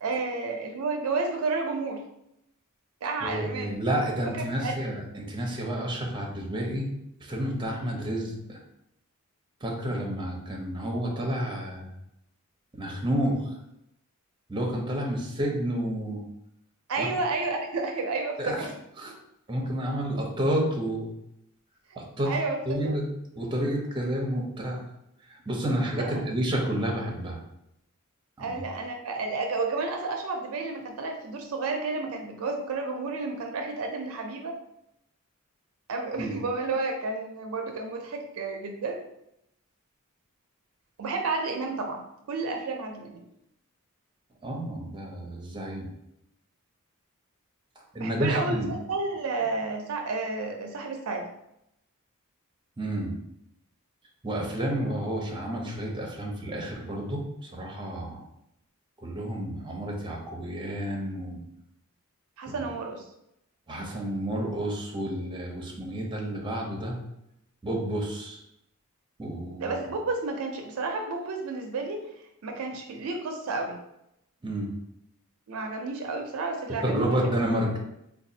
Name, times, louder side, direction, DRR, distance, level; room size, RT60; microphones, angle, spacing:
voice 1, 0.0-2.0 3.0-3.8 4.2-4.8 16.9-18.7 19.8-20.0 22.2-23.0 26.0-26.2 28.4-34.6 35.9-39.0 41.0-42.0 42.3-43.3 48.0-51.3 62.4-63.0 69.6-72.0 72.4-73.8 75.5-77.2, right 3 dB, 70° right, 3 dB, 0.4 m, -31 dB
voice 2, 3.2-6.9 7.2-8.6 9.6-11.9 12.7-13.5 14.5-16.2 17.0-17.1 18.4-18.6 19.0-19.1 19.5-21.1 22.0-22.3 22.7-23.1 23.4-24.8 25.5-27.4 28.4-28.6 36.2-36.3 44.4-45.9 47.9-48.7 52.8-53.1 54.2-57.2 57.5-58.3 59.0-61.4 62.5-62.6 63.7-66.9 67.6-68.4 69.2-69.8 74.4-74.7 76.8-77.8, right 1 dB, 20° right, 0 dB, 0.6 m, -30 dB
3.9 x 2.3 x 2.7 m, 0.81 s
head